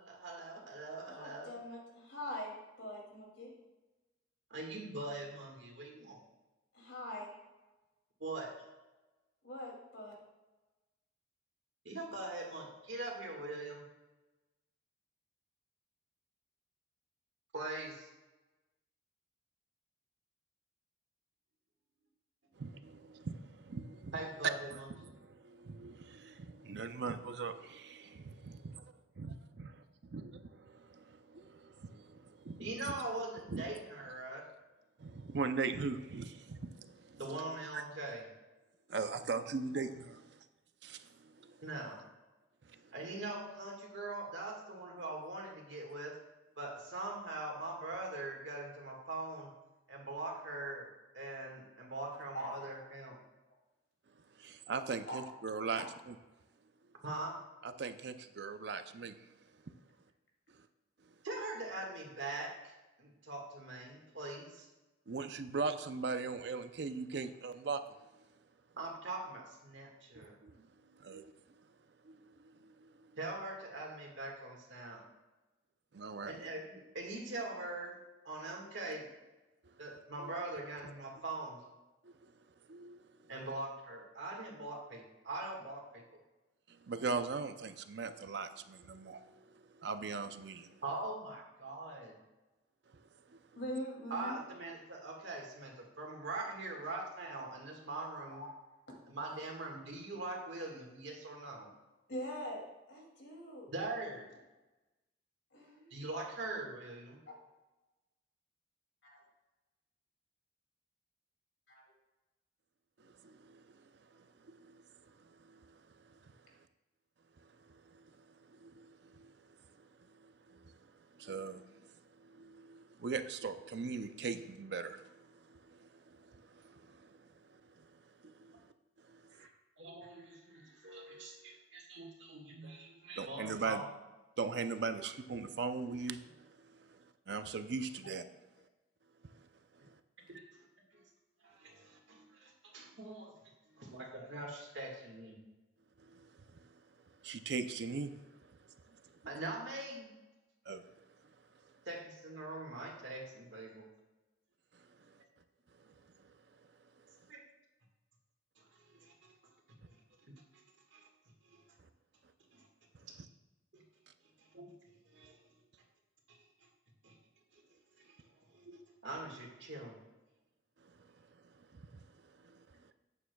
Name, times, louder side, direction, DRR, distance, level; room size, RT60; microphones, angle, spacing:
voice 1, 0.0-1.6 4.5-6.2 8.2-8.5 11.8-13.8 17.5-18.1 24.1-25.1 32.6-34.5 37.2-38.3 41.6-42.0 42.9-46.2 46.6-49.5 49.9-53.2 57.0-57.4 61.2-62.7 63.0-64.7 68.8-70.4 73.2-75.0 76.3-78.0 78.2-79.1 79.8-81.6 83.3-86.2 86.9-87.0 90.8-92.2 94.1-98.5 99.1-101.7 103.7-104.3 105.9-107.2 129.3-129.5 129.8-133.9 140.3-140.7 140.9-141.0 141.4-143.3 143.7-145.4 149.2-150.1 151.8-153.9 157.3-157.4 158.6-158.7 158.9-159.3 160.9-161.1 161.5-161.6 162.5-162.7 163.7-163.8 164.4-164.7 165.1-165.4 166.3-166.4 167.0-167.2 167.5-167.6 168.0-168.2 168.5-170.0, right 2 dB, 90° right, 1 dB, 1.7 m, -43 dB
voice 2, 1.1-3.5 6.7-7.3 9.4-10.1 52.3-52.7 55.1-55.2 55.8-55.9 67.1-67.2 93.6-94.4 98.3-98.5 98.9-99.0 102.1-102.6 102.9-103.7 105.5-105.9 107.3-107.4 109.1-109.2 111.7-111.8, equal, 80° left, -1 dB, 2.5 m, -43 dB
voice 3, 22.5-24.1 24.7-28.9 29.2-32.9 33.5-33.7 35.0-37.2 37.7-37.8 38.9-40.5 40.8-41.6 42.6-42.9 54.3-56.2 57.6-59.2 60.5-60.6 65.1-67.8 70.2-71.3 72.0-73.1 75.9-76.3 79.6-79.7 80.2-80.3 82.0-82.3 82.7-83.3 86.7-90.8 92.9-93.4 113.0-116.4 117.4-120.8 121.1-128.7 129.0-129.5 133.2-133.8 134.4-138.2 139.2-139.5 139.8-140.0 146.0-146.7 147.2-148.1 148.4-148.6 148.9-149.2 150.7-150.9 151.6-151.7 154.7-155.2 155.8-156.4 157.0-157.3 161.8-161.9 170.8-171.1 171.4-172.9, right 4 dB, 65° right, 10 dB, 0.5 m, -42 dB
11.5 x 8.7 x 2.3 m, 1.1 s
head